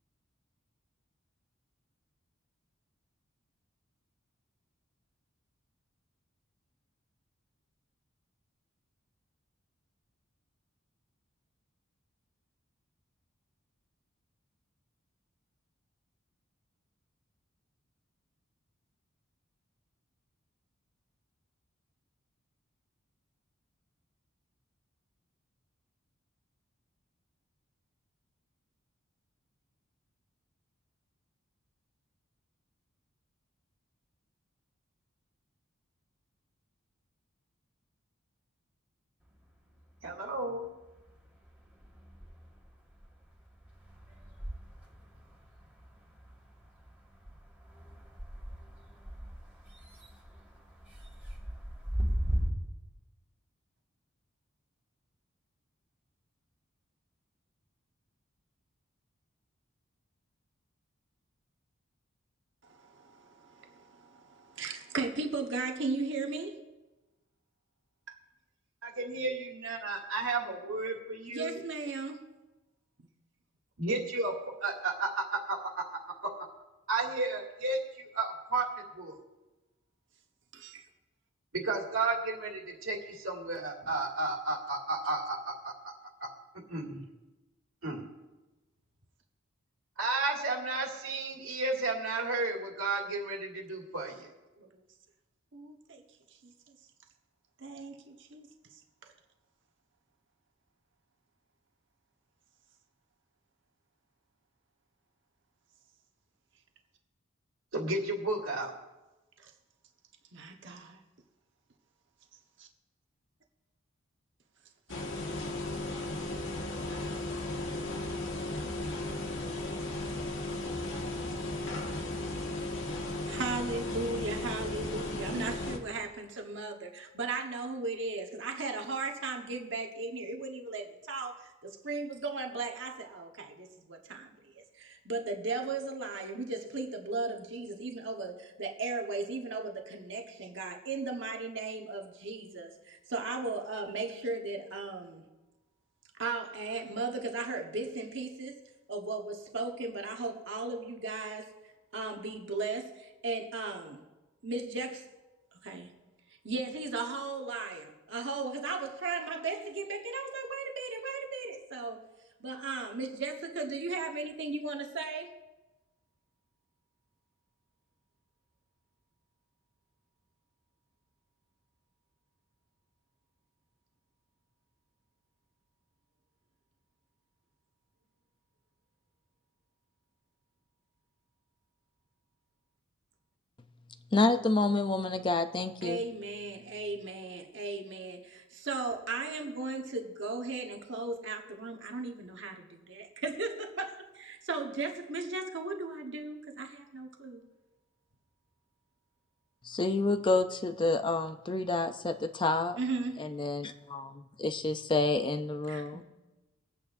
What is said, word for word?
Hello. Okay, people of God, can you hear me? I can hear you now. I have a word for you. Yes, ma'am. Get you a, uh, uh, uh, uh, uh, uh, uh, I hear, get you a partner book. Because God getting ready to take you somewhere. Uh, uh, uh, uh, uh, uh, uh, uh, uh, mm, mm. Eyes have not seen, ears have not heard what God getting ready to do for you. Oh, thank you, Jesus. Thank you, Jesus. So get your book out. My God. Hallelujah, hallelujah. I'm not sure what happened to Mother, but I know who it is because I had a hard time getting back in here. It wouldn't even let me talk. The screen was going black. I said, oh, okay, this is what time it is. But the devil is a liar. We just plead the blood of Jesus, even over the airways, even over the connection, God, in the mighty name of Jesus. So I will uh, make sure that um, I'll add Mother, because I heard bits and pieces of what was spoken, but I hope all of you guys um, be blessed. And um, Miss Jackson, okay. Yes, he's a whole liar. A whole, because I was trying my best to get back in. I was like, wait a minute, wait a minute. So, but um, Miss Jessica, do you have anything you want to say? Not at the moment, woman of God. Thank you. Amen, amen, amen. So I am going to go ahead and close out the room. I don't even know how to do that. So, Jessica, Miss Jessica, what do I do? Because I have no clue. So you would go to the um, three dots at the top, mm-hmm. and then um, it should say in the room.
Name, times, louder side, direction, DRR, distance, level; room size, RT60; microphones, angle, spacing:
sound 1, 39.2-40.5 40.8-52.5, equal, 5° right, 2.2 m, -39 dB
voice 1, 40.0-40.7 68.8-71.6 73.8-74.3 74.6-75.8 76.9-77.8 78.1-78.7 79.0-79.1 81.5-85.7 86.2-86.3 86.7-87.0 87.8-88.1 90.0-94.3 107.7-108.7, right 3 dB, 85° right, -1 dB, 2.4 m, -32 dB
voice 2, 62.6-66.6 71.3-72.2 80.5-80.8 94.6-94.7 95.5-96.0 96.4-96.7 97.6-98.5 109.4-109.5 110.3-111.0 112.6-112.7 123.3-145.2 146.2-148.5 148.9-151.5 151.9-154.0 154.4-155.1 155.6-155.9 156.4-162.0 162.4-165.3 185.8-197.4 202.8-203.1 205.7-206.0, right 3 dB, 60° right, 3 dB, 1.2 m, -36 dB
sound 2, 114.9-125.8, left 2 dB, 65° left, 1.6 m, -35 dB
voice 3, 184.1-186.0 199.6-202.8 203.2-206.0, left 2 dB, 25° left, 9 dB, 0.5 m, -29 dB
25.0 x 8.8 x 2.6 m, 1.1 s
head